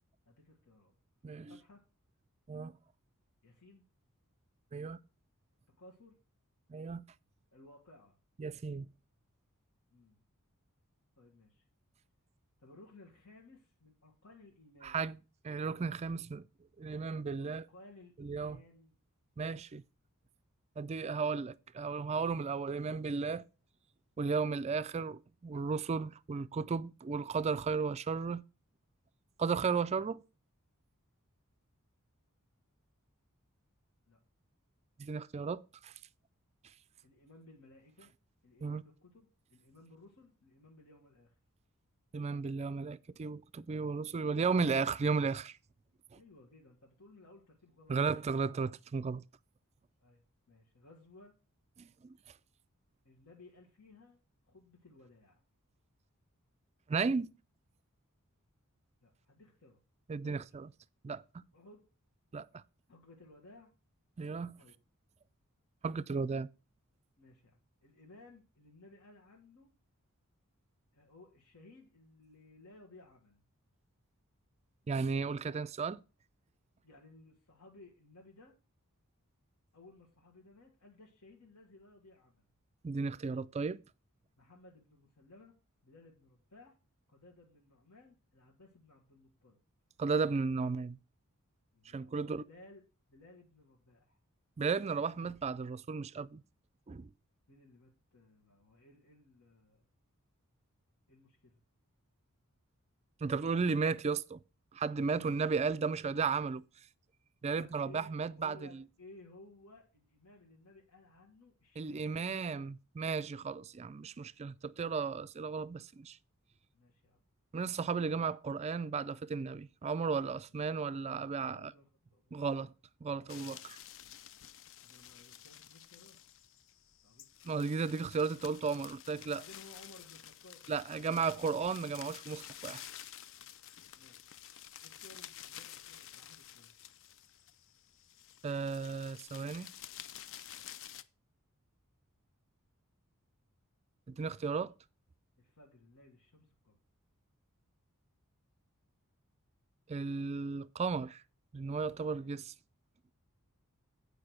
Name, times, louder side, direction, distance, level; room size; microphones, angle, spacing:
voice 1, 0.3-0.9 1.3-1.8 3.4-3.8 5.8-6.2 7.5-8.2 9.9-10.2 11.2-11.6 12.6-15.1 17.4-18.9 34.1-34.2 37.0-38.1 38.4-41.3 46.1-48.0 50.0-51.3 53.1-54.2 54.5-55.4 59.0-59.8 60.2-60.4 61.5-61.8 62.9-63.7 64.5-64.7 67.2-69.7 70.9-73.4 76.8-78.5 79.7-82.4 84.4-85.5 85.8-86.8 87.1-89.6 91.7-92.8 93.1-94.2 97.5-99.9 101.1-101.6 107.4-112.7 116.7-117.2 120.2-120.6 121.4-122.7 124.8-126.2 127.0-127.3 129.3-130.7 134.0-134.3 134.8-136.7 145.4-146.8 152.1-152.4, left 2 dB, 80° left, 1.7 m, -59 dB
voice 2, 1.2-1.6 2.5-2.7 4.7-5.0 6.7-7.0 8.4-8.9 14.8-15.2 15.4-16.4 16.8-17.7 18.2-18.6 19.4-19.8 20.8-23.4 24.2-28.4 29.4-30.2 35.0-35.9 38.6-38.8 42.1-45.6 47.9-49.2 51.8-52.1 56.9-57.3 60.1-60.4 61.0-61.4 62.3-62.6 64.2-64.6 65.8-66.5 74.9-76.0 82.8-83.8 90.0-91.0 91.9-92.4 94.6-96.4 96.9-97.1 103.2-104.4 104.7-106.6 107.4-108.8 111.8-116.2 117.5-121.7 122.3-122.7 123.0-123.8 127.5-129.4 130.7-132.8 138.4-139.7 144.1-144.7 149.9-151.2 151.5-152.5, right 5 dB, 30° right, 0.3 m, -34 dB
sound 1, 123.3-141.0, left 11 dB, 60° left, 0.5 m, -51 dB
8.8 x 5.1 x 6.3 m
head